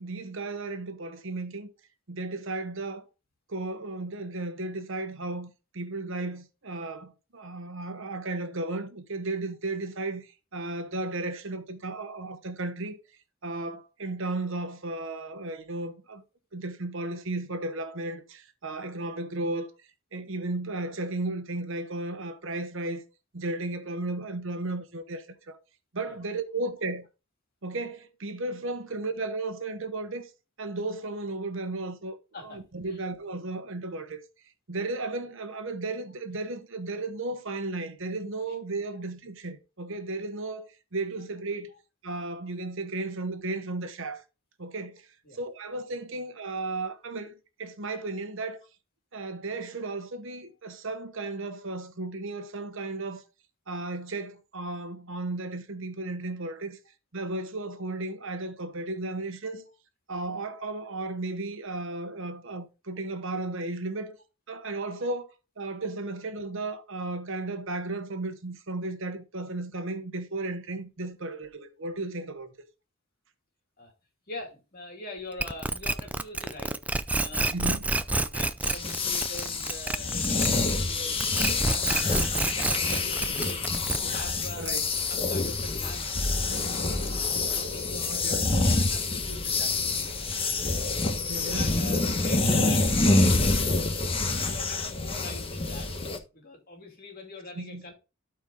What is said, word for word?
These guys are into policy making. They decide the, co- uh, they, they they decide how people's lives uh, are, are kind of governed. Okay, they de- they decide uh, the direction of the co- of the country uh, in terms of uh, uh, you know uh, different policies for development, uh, economic growth, e- even uh, checking things like uh, uh, price rise, generating employment employment opportunity, et cetera. But there is no check. Okay, people from criminal background also enter politics, and those from a noble background also, uh, noble background also enter politics. There is, I mean, I I mean, there is, there is, there is no fine line. There is no way of distinction. Okay, there is no way to separate. Uh, you can say grain from the grain from the chaff. Okay, Yeah. so I was thinking. Uh, I mean, it's my opinion that uh, there should also be uh, some kind of uh, scrutiny or some kind of uh, check um, on the different people entering politics by virtue of holding either competitive examinations uh, or, or, or maybe uh, uh, uh, putting a bar on the age limit uh, and also uh, to some extent on the uh, kind of background from which from which that person is coming before entering this particular domain. What do you think about this? Uh, yeah, uh, yeah, you're uh, you're absolutely right. Uh, Obviously, it is uh, it is it is necessary to have uh, Right. some kind of a chance to succeed in your aptitude and aptitude. And uh, again, uh, you're absolutely right in that, because obviously when you're running a co-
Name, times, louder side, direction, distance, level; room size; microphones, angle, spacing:
voice 1, 0.0-1.7 2.1-3.0 3.5-13.0 13.4-16.2 16.5-23.0 23.3-25.6 25.9-27.1 27.6-30.3 30.6-32.2 32.4-34.2 34.7-41.7 42.0-44.2 44.6-45.1 45.3-48.6 49.1-53.2 53.7-56.8 57.1-59.7 60.1-64.2 64.5-65.3 65.6-72.5 77.5-77.9 84.6-84.8 88.1-88.4 91.3-91.7 97.5-97.8, right 2 dB, 60° right, 1.1 m, -34 dB
voice 2, 74.3-76.7 77.1-77.7 78.3-83.6 84.0-84.7 85.1-88.2 88.6-90.5 91.0-91.2 91.5-95.9 96.3-97.9, left 2 dB, 45° left, 2.6 m, -44 dB
sound 1, 75.4-80.9 81.2-84.2, right 2 dB, 5° right, 0.3 m, -28 dB
sound 2, 78.6-96.2, left 3 dB, 25° left, 1.1 m, -27 dB
12.5 x 4.5 x 3.8 m
head